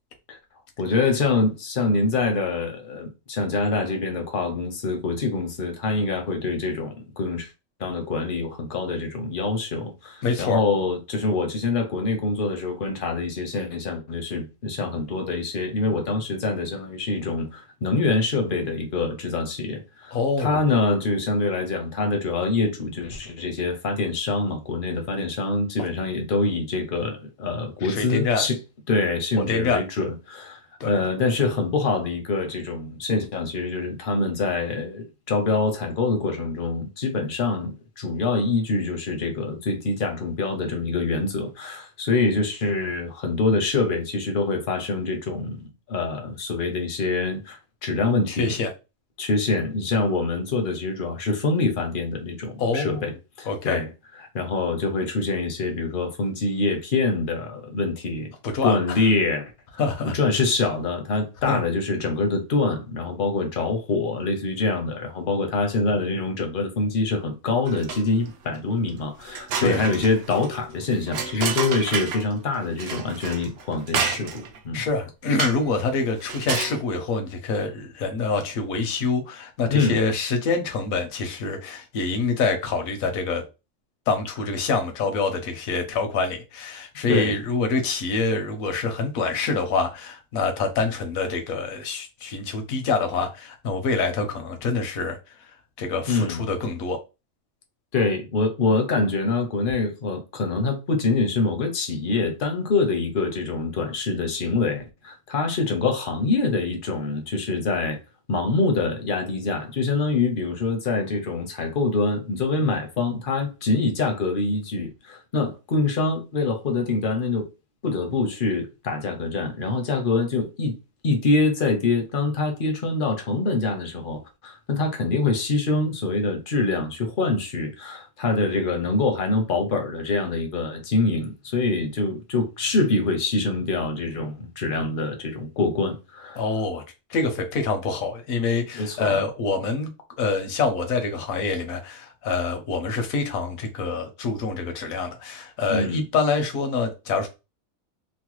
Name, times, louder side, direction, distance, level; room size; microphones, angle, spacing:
voice 1, 0.8-7.5 7.8-28.6 28.9-30.6 30.8-48.5 49.2-53.1 53.4-53.9 54.3-58.3 58.6-59.5 60.1-74.8 79.7-80.0 87.1-87.3 96.1-96.5 97.9-108.0 108.3-117.5 117.8-120.8 121.0-136.4 138.7-139.2 145.7-146.0, left 3 dB, 50° left, 0.6 m, -25 dB
voice 2, 10.2-10.6 20.1-20.6 27.8-28.4 29.4-29.8 30.8-31.0 48.3-48.7 52.6-53.0 53.5-53.8 58.4-59.0 59.8-60.1 61.5-61.6 69.6-69.9 71.3-71.5 74.7-83.4 84.1-97.0 136.4-136.8 137.1-139.9 140.2-147.3, left 4 dB, 75° left, 1.1 m, -26 dB
sound 1, 67.7-68.3 68.7-68.8 69.2-72.3 72.8-74.6 75.4-75.8 76.2-76.8, right 5 dB, 65° right, 0.7 m, -30 dB
3.1 x 2.1 x 3.0 m
omnidirectional pair, 1.5 m